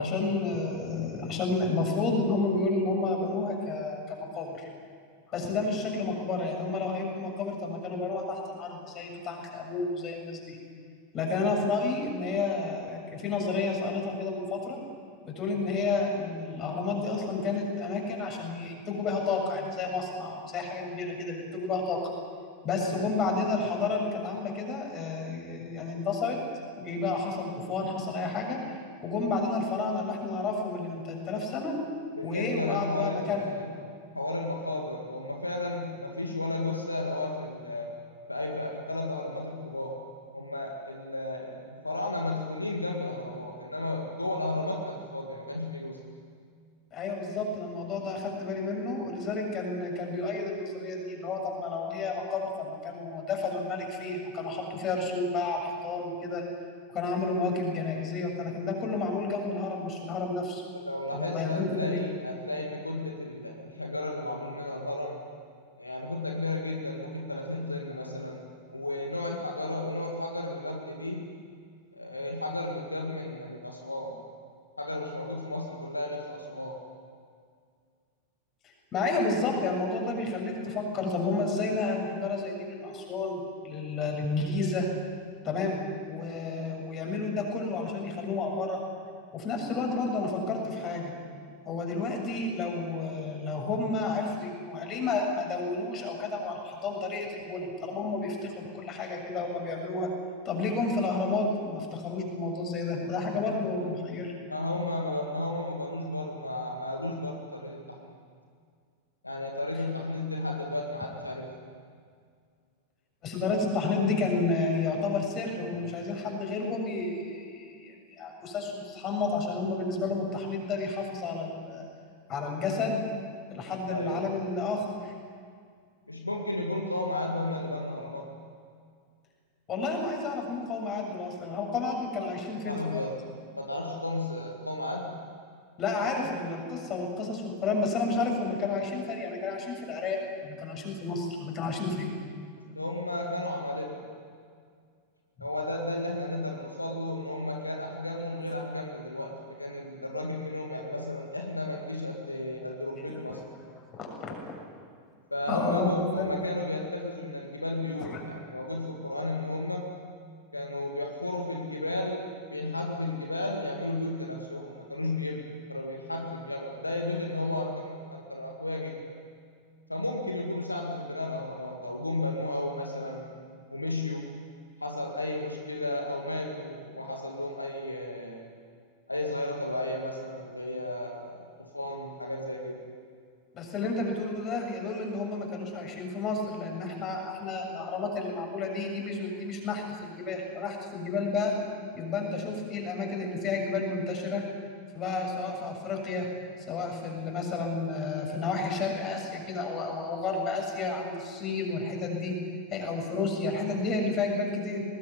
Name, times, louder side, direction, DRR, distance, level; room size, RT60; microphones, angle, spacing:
voice 1, 0.0-4.7 5.3-10.6 11.1-14.8 15.2-22.0 22.6-26.4 26.8-31.8 32.2-33.6 46.9-56.4 56.9-60.6 61.1-62.0 78.6-84.9 85.4-85.8 86.1-88.8 89.3-91.1 91.7-100.1 100.5-104.3 113.2-121.8 122.3-123.0 123.5-125.1 129.7-133.0 135.8-142.1 153.3-153.4 153.9-154.4 155.5-156.4 158.0-158.2 183.5-191.5 191.9-194.4 194.9-196.3 196.6-202.3 202.7-204.8, left 3 dB, 30° left, 1 dB, 7.1 m, -31 dB
voice 2, 32.2-33.7 34.1-37.9 38.3-40.0 40.3-46.0 60.7-65.2 65.8-68.4 68.7-71.3 71.9-74.2 74.8-76.8 103.5-104.2 104.4-108.2 109.2-111.5 123.9-124.2 126.1-128.3 132.6-133.2 133.5-135.2 142.6-144.0 145.4-153.4 155.3-159.9 160.5-169.1 169.9-173.3 173.7-174.3 174.8-178.4 179.1-182.8, left 2 dB, 85° left, 2 dB, 2.1 m, -33 dB
24.0 x 20.0 x 9.8 m, 2.1 s
figure-of-eight pair, 90°, 0 cm